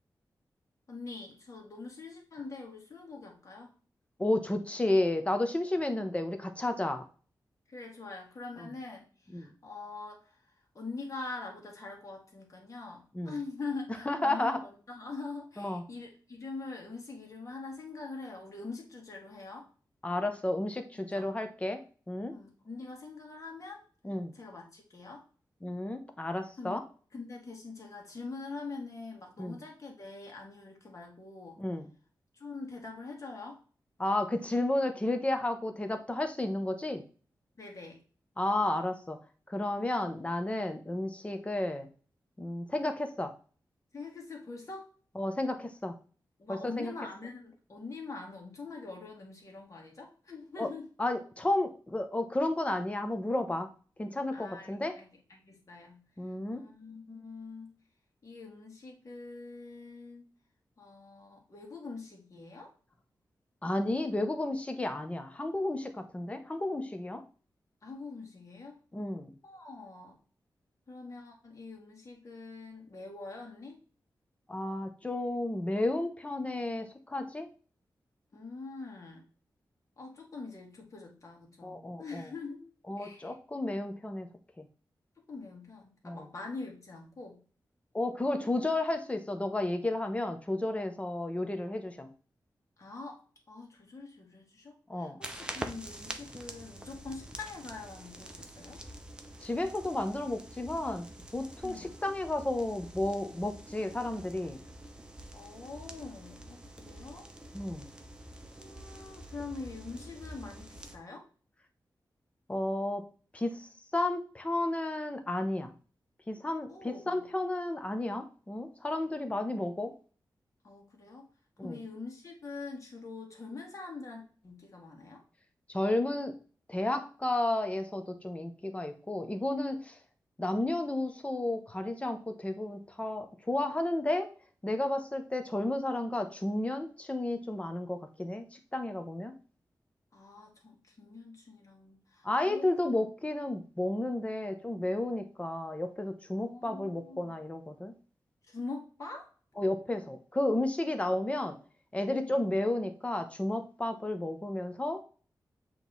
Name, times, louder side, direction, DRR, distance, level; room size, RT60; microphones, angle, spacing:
voice 1, 0.9-3.7 7.7-10.4 10.7-19.7 21.1-21.3 22.3-23.8 24.3-25.2 26.6-26.8 27.1-31.6 32.3-33.6 37.6-38.0 43.9-44.9 46.4-50.9 54.3-56.0 56.5-57.7 58.2-60.3 60.8-62.7 67.8-68.8 69.4-70.2 70.9-73.8 78.3-79.2 80.0-82.7 83.0-83.4 85.3-87.4 92.8-98.8 101.6-101.9 105.3-107.3 108.5-111.3 116.7-117.3 120.6-121.3 121.6-125.2 140.1-142.7 146.3-147.4 148.5-149.3 152.1-152.4, left 3 dB, 45° left, 0 dB, 1.8 m, -44 dB
voice 2, 4.2-7.0 8.6-8.7 9.3-9.5 13.1-13.3 14.1-14.6 15.6-15.8 20.0-22.4 24.0-24.3 25.6-26.8 29.4-29.6 31.6-31.9 34.0-37.0 38.4-39.2 39.5-41.9 42.4-43.3 45.2-45.9 46.5-46.9 50.6-50.7 51.0-53.7 54.0-54.9 56.2-56.7 63.6-67.2 68.9-69.3 74.5-77.5 81.6-82.3 82.9-84.3 84.6-84.7 86.0-86.3 87.9-92.1 94.9-95.2 99.4-101.1 101.3-104.6 107.5-107.9 112.5-113.0 113.3-115.7 116.3-119.9 121.6-121.8 125.7-126.3 126.7-129.9 130.4-134.3 134.6-139.4 142.2-147.9 149.6-151.6 151.9-155.0, left 1 dB, 15° left, 7 dB, 0.8 m, -32 dB
sound 1, 95.2-111.0, right 1 dB, 10° right, 0.7 m, -46 dB
7.5 x 3.1 x 4.0 m, 0.39 s
wide cardioid pair, 120°, 7 cm